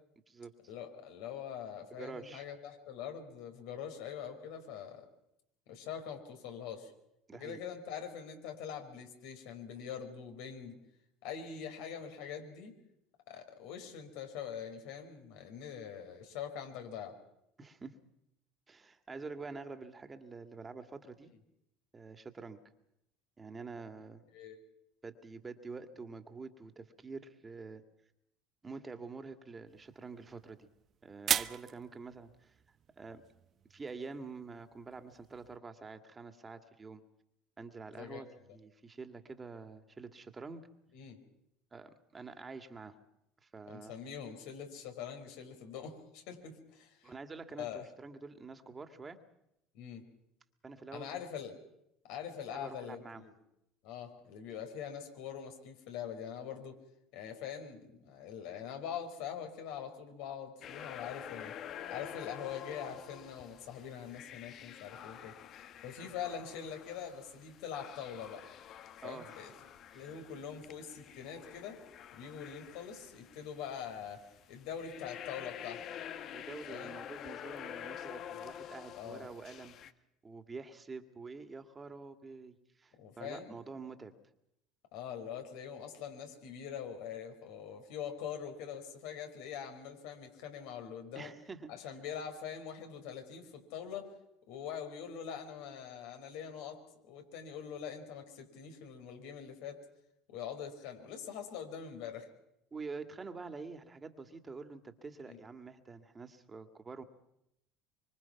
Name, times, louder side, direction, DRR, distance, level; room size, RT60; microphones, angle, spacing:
voice 1, 0.7-5.0 5.7-6.9 7.3-10.8 11.2-12.7 13.3-17.1 24.3-24.6 37.9-38.2 40.9-41.2 43.7-47.1 47.6-47.8 49.7-50.0 50.9-51.5 52.0-53.3 53.8-56.8 57.1-61.5 61.9-65.3 65.8-68.4 69.0-69.5 69.9-71.8 72.1-74.2 74.5-75.8 76.7-77.0 78.9-79.3 83.0-83.6 84.9-91.3 91.7-94.1 94.5-99.8 100.3-102.3 105.3-105.4, left 8 dB, 70° left, 5 dB, 4.8 m, -43 dB
voice 2, 2.0-2.5 7.3-7.6 17.6-18.0 18.7-21.3 21.9-22.6 23.4-24.2 25.0-27.8 28.6-30.7 31.0-32.6 33.0-33.2 33.7-37.0 37.6-38.3 38.5-40.7 41.7-43.0 43.4-44.0 47.0-49.2 50.6-51.2 52.5-53.2 69.0-69.5 69.9-70.1 76.3-79.7 80.2-84.1 91.2-91.7 102.7-107.0, right 4 dB, 25° right, 8 dB, 2.2 m, -47 dB
sound 1, 29.7-35.6, right 9 dB, 45° right, 0.8 m, -40 dB
church wien, 60.6-79.9, left 10 dB, 55° left, 1.3 m, -48 dB
25.0 x 24.5 x 6.0 m, 0.81 s
hypercardioid pair, 75°, 0 cm